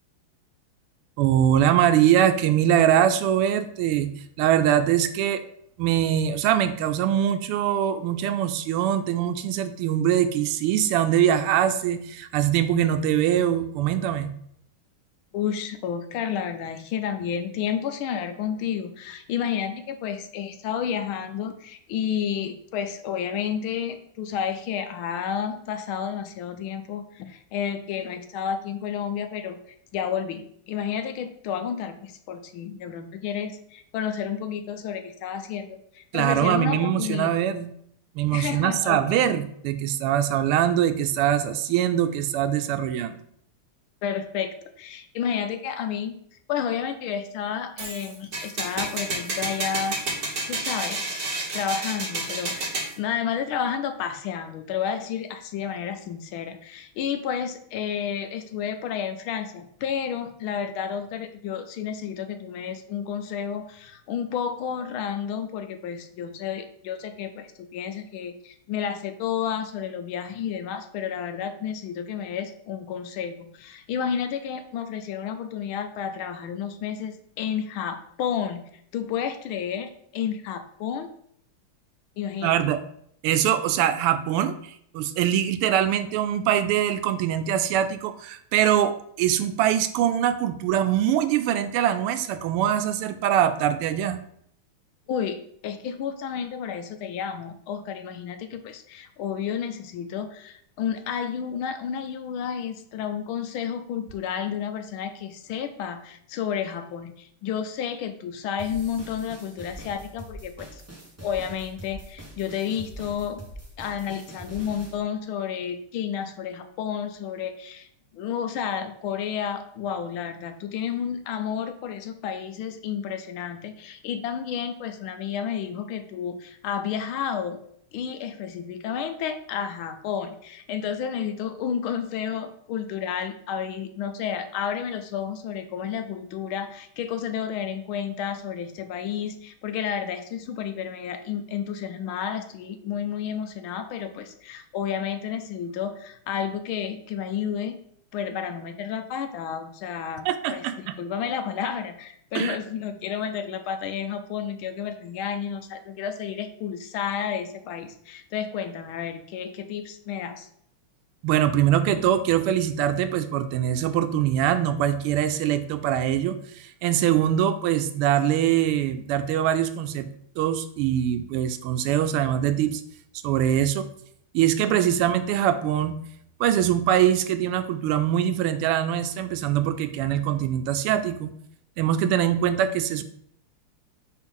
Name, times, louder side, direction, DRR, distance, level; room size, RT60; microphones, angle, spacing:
voice 1, 1.2-4.1 4.4-5.4 5.8-14.3 36.1-37.7 38.1-43.2 82.4-82.8 83.2-94.2 150.2-150.9 152.3-152.6 161.2-170.1 170.4-172.8 173.2-173.9 174.3-175.9 176.4-181.3 181.8-183.0, right 10 dB, 90° right, 10 dB, 1.5 m, -23 dB
voice 2, 15.3-29.6 29.9-37.3 38.3-39.0 44.0-46.2 46.5-50.2 50.5-51.3 51.5-78.6 78.9-81.1 82.2-82.6 95.1-110.8 111.2-113.4 113.8-117.9 118.1-127.6 127.9-147.8 148.1-150.7 151.0-160.5 174.8-174.9, left 8 dB, 75° left, 8 dB, 1.4 m, -31 dB
Shatter, 47.8-48.3, right 3 dB, 70° right, 2.1 m, -39 dB
sound 1, 48.3-52.9, right 2 dB, 50° right, 2.4 m, -30 dB
sound 2, 108.6-115.0, right 1 dB, 10° right, 0.7 m, -43 dB
4.5 x 4.4 x 5.4 m, 0.68 s
omnidirectional pair, 2.4 m